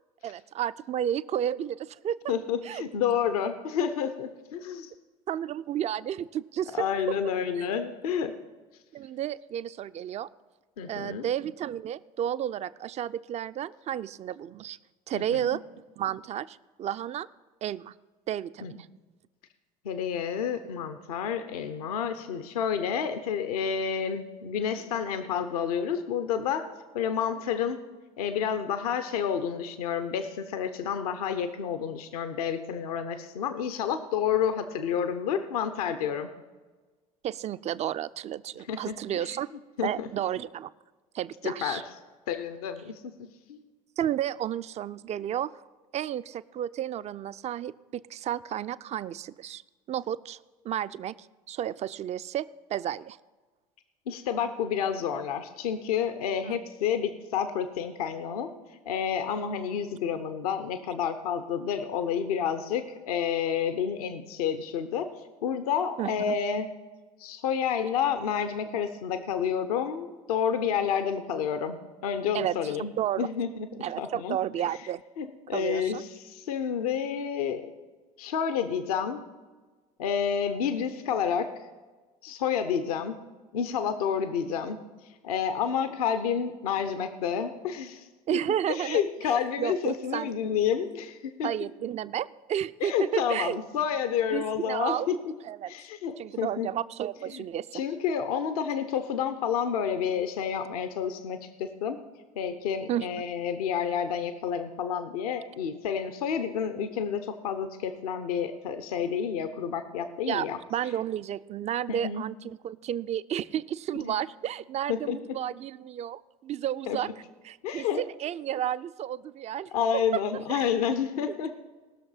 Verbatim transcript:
Evet, artık mayayı koyabiliriz. Doğru. Sanırım bu yani Türkçesi. Aynen öyle. Şimdi yeni soru geliyor. Hı Eee, hı. D vitamini doğal olarak aşağıdakilerden hangisinde bulunur? Hı Tereyağı, hı. mantar, lahana, elma. D Hı. vitamini. Tereyağı, mantar, elma. Şimdi şöyle, te eee, güneşten en fazla alıyoruz. Burada da böyle mantarın, eee, biraz daha şey olduğunu düşünüyorum, besinsel açıdan daha yakın olduğunu düşünüyorum D vitamini oranı açısından. İnşallah doğru hatırlıyorumdur. Mantar diyorum. Kesinlikle doğru hatırlatıyor hatırlıyorsun ve doğru cevap. Tebrikler. Süper, sevindim. Şimdi onuncu sorumuz geliyor. En yüksek protein oranına sahip bitkisel kaynak hangisidir? Nohut, mercimek, soya fasulyesi, bezelye. İşte bak bu biraz zorlar. Çünkü e, hepsi bitkisel protein kaynağı. E, ama hani yüz gramında ne kadar fazladır olayı birazcık e, beni endişeye düşürdü. Burada e, soyayla mercimek arasında kalıyorum. Doğru bir yerlerde mi kalıyorum? Önce onu Evet, sorayım. çok doğru. Evet, çok Tamam. doğru bir yerde Ee, kalıyorsun. şimdi şöyle diyeceğim. Ee, bir risk alarak soya diyeceğim. İnşallah doğru diyeceğim. Ee, ama kalbim mercimekte. Kalbimin Yok yok sesini mi sen dinleyeyim? hayır dinleme. Tamam, soya diyorum o Riskini zaman. al. Evet. Çünkü doğru cevap soya fasulyesi. Çünkü onu da hani tofudan falan böyle bir şey yapmaya çalıştım açıkçası. Belki Hı. eee, bir yerlerden yakalarım falan diye. İyi, severim. Soya bizim ülkemizde çok fazla tüketilen bir ta- şey değil ya, kuru bakliyat değil Ya ya. ben de onu diyecektim. Hı Nerede hı. antin kuntin bir isim var? Nerede mutfağa girmiyor? Bize uzak. Kesin en yararlısı odur yani. Aynen, aynen.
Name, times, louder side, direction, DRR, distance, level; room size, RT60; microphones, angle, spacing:
voice 1, 0.2-2.2 2.6-2.8 5.3-7.2 7.6-7.7 8.9-10.3 10.9-14.8 15.1-15.6 16.0-17.3 17.6-17.9 18.3-18.9 37.2-39.5 39.8-40.7 41.1-41.8 44.0-45.5 45.9-49.6 49.9-50.4 50.6-51.1 51.5-53.2 56.5-56.6 66.0-66.3 72.3-73.3 73.8-75.0 75.5-76.0 88.3-90.3 91.4-93.6 94.3-95.1 95.4-95.7 96.2-97.8 102.9-103.1 110.3-117.1 117.4-120.2 120.5-120.7, right 10 dB, 35° right, 16 dB, 0.4 m, -32 dB
voice 2, 2.3-4.9 6.7-8.4 10.8-11.3 15.1-15.4 18.6-18.7 19.8-26.7 26.9-27.8 28.2-36.3 38.7-39.3 39.8-40.1 41.4-41.8 42.3-43.1 43.5-43.6 54.1-58.5 58.9-65.1 65.4-66.7 67.2-74.4 75.2-77.7 78.2-79.3 80.0-81.5 82.2-83.2 83.5-84.8 85.2-88.0 88.3-88.4 88.7-91.6 92.8-95.2 95.7-96.7 97.3-97.4 97.7-102.0 102.3-110.6 111.9-112.2 114.0-114.1 114.9-115.3 116.9-117.0 117.6-118.0 119.7-121.6, left 8 dB, 70° left, 9 dB, 0.8 m, -29 dB
18.5 x 6.5 x 5.6 m, 1.3 s
hypercardioid pair, 65°, 19 cm